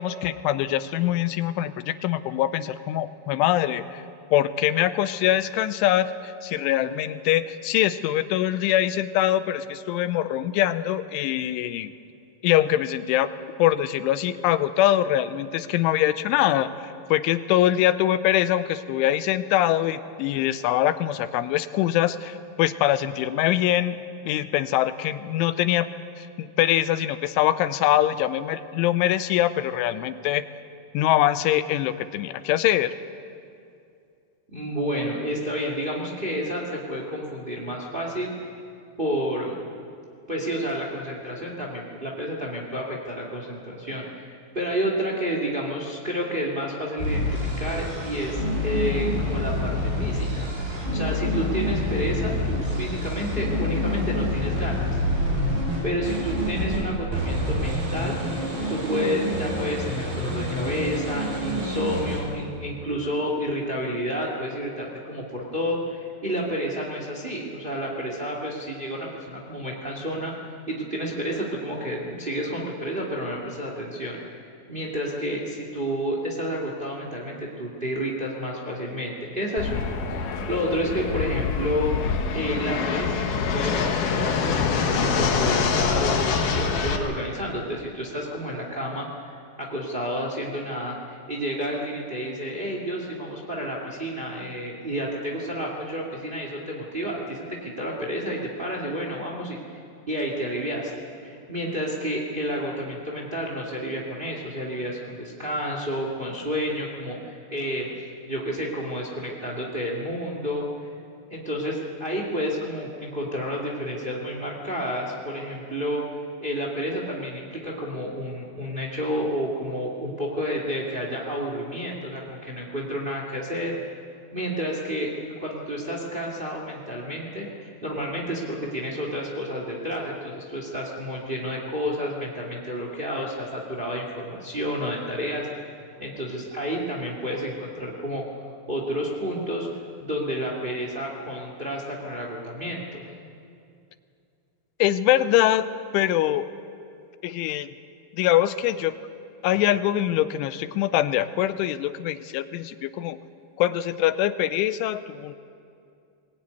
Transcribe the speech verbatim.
que cuando ya estoy muy encima con el proyecto me pongo a pensar como, ¡jue madre! ¿Por qué me acosté a descansar si realmente, sí, estuve todo el día ahí sentado, pero es que estuve morrongueando y, y aunque me sentía, por decirlo así, agotado, realmente es que no había hecho nada. Fue que todo el día tuve pereza, aunque estuve ahí sentado y, y estaba ahora como sacando excusas, pues para sentirme bien y pensar que no tenía pereza, sino que estaba cansado y ya me, me lo merecía, pero realmente no avancé en lo que tenía que hacer. Bueno, está bien, digamos que esa se puede confundir más fácil por, pues sí, o sea, la concentración también, la pereza también puede afectar a la concentración, pero hay otra que, digamos, creo que es más fácil de identificar y es eh, como la parte física. O sea, si tú tienes pereza, tú físicamente únicamente no tienes ganas, pero si tú tienes un agotamiento mental, tú puedes, ya puedes tener dolor de cabeza, insomnio, incluso irritabilidad, puedes irritarte como por todo, y la pereza no es así. O sea, la pereza, pues si llega una persona como muy cansona y tú tienes pereza, tú como que sigues con tu pereza, pero no le prestas atención. Mientras que si tú estás agotado mentalmente, tú te irritas más fácilmente. Esa es una. Lo otro es que, por ejemplo, eh, la pereza organizándote, si tú estás como en la cama, acostado haciendo nada, y llega alguien y te dice, hey, yo si vamos para la piscina, eh, y a ti te gusta mucho la piscina y eso te motiva, a ti se te quita la pereza y te paras y bueno, vamos, y, y ahí te aliviaste. Mientras que el agotamiento mental no se alivia con eso, se alivia con descanso, con sueño, como, eh, yo qué sé, como desconectándote del mundo. Entonces ahí puedes como encontrar unas diferencias muy marcadas. Por ejemplo, eh, la pereza también implica como un, un hecho o como un poco de, de que haya aburrimiento, o sea, como que no encuentro nada que hacer. Mientras que cuando tú estás cansado mentalmente, normalmente es porque tienes otras cosas detrás, entonces tú estás como lleno de cosas, mentalmente bloqueado, estás saturado de información o de tareas, entonces ahí también puedes encontrar como otros puntos donde la pereza contrasta con el agotamiento. Es verdad, pero eh, digamos que yo hay algo en lo que no estoy como tan de acuerdo y es lo que me decía al principio, como cuando se trata de pereza, tú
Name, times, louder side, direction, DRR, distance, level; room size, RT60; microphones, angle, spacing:
voice 1, 0.0-4.0 4.3-11.9 12.4-13.3 13.6-24.0 24.3-25.9 26.2-30.4 30.9-32.9 144.8-146.5 147.2-147.7 148.2-149.0 149.4-153.2 153.6-155.4, left 13 dB, 90° left, 12 dB, 3.2 m, -23 dB
voice 2, 34.5-38.3 39.0-39.6 40.3-55.0 55.8-58.2 58.7-70.3 70.7-74.2 74.7-81.9 82.3-99.6 100.1-100.9 101.2-107.9 108.3-110.6 111.3-116.0 116.4-123.7 124.3-135.5 136.0-138.2 138.7-139.7 140.0-143.0, equal, 70° right, -1 dB, 0.5 m, -30 dB
sound 1, 47.0-56.8 57.1-62.2, left 1 dB, 55° right, 9.9 m, -27 dB
Fixed-wing aircraft airplane, 79.6-87.0, left 5 dB, 65° left, 2.2 m, -25 dB
21.0 x 19.5 x 9.5 m, 2.5 s
omnidirectional pair, 5.5 m